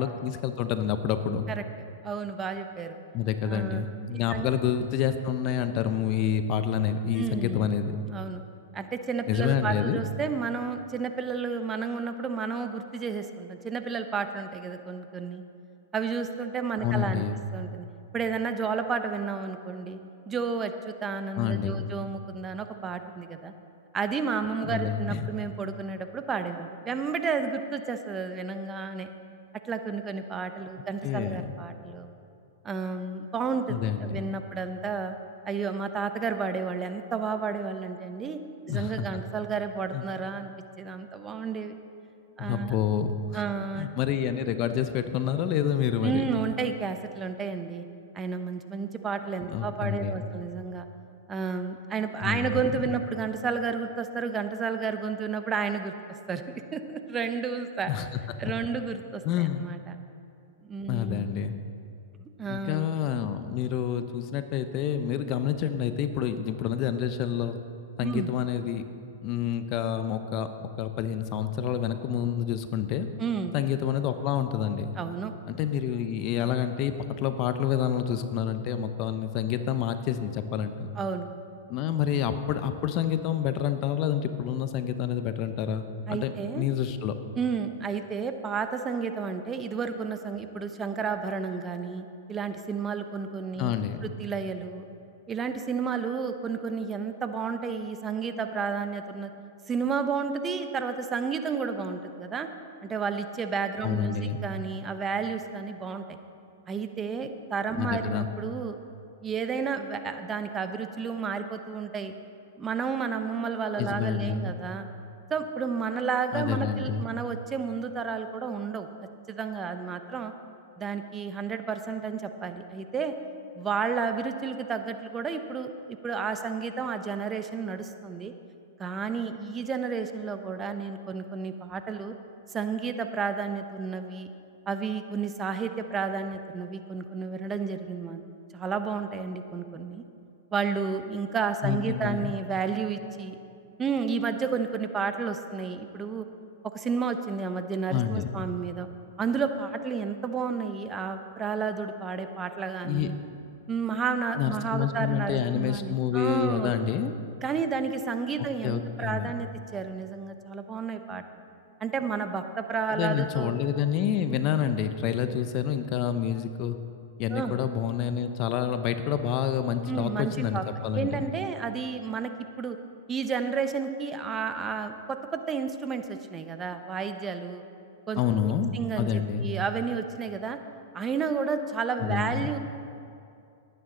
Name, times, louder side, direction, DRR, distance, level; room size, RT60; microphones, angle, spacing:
voice 1, 0.0-1.5 3.1-8.0 9.3-10.0 16.8-17.4 21.4-21.8 24.7-25.3 31.0-31.5 33.7-34.2 38.7-39.1 39.9-40.1 42.4-43.4 43.8-46.2 49.5-50.3 52.2-52.5 57.9-58.1 59.2-59.7 60.9-61.6 62.5-67.6 68.0-68.8 69.2-73.1 73.5-74.9 75.5-80.9 81.7-87.1 93.6-94.1 103.8-104.4 107.8-108.3 113.8-114.5 116.3-117.1 141.6-142.3 147.9-148.3 152.8-153.1 154.4-157.1 158.4-159.3 162.9-166.8 167.2-171.2 178.2-179.5 182.0-182.5, left 9 dB, 45° left, 10 dB, 0.8 m, -28 dB
voice 2, 2.0-3.0 3.5-3.8 4.1-4.5 7.1-7.7 8.1-8.4 8.7-15.4 15.9-17.2 17.5-17.8 18.1-20.0 20.3-23.5 23.9-29.1 29.7-32.1 32.6-35.2 35.5-38.4 38.7-40.5 40.8-41.8 42.4-42.7 43.3-43.9 46.0-47.9 48.1-50.9 51.3-55.9 56.3-57.9 58.4-59.8 60.7-61.3 62.2-62.9 68.0-68.3 73.2-73.5 75.0-75.3 81.0-81.3 86.1-86.6 87.3-93.7 94.0-94.9 95.3-99.3 99.7-102.5 102.8-106.2 106.7-108.8 109.2-112.1 112.6-114.9 115.3-118.9 119.3-120.3 120.8-123.1 123.6-125.7 126.0-128.3 128.8-132.1 132.5-134.3 134.7-138.2 138.5-140.0 140.5-143.4 143.8-146.3 146.7-148.9 149.2-153.2 153.7-156.7 157.4-161.2 161.8-163.6 167.3-167.6 169.8-170.6 170.9-172.3 172.6-172.8 173.1-177.6 178.1-178.2 178.7-180.6 180.9-182.6, right 5 dB, 20° right, 8 dB, 0.9 m, -31 dB
18.5 x 9.2 x 3.9 m, 2.5 s
hypercardioid pair, 115°, 0 cm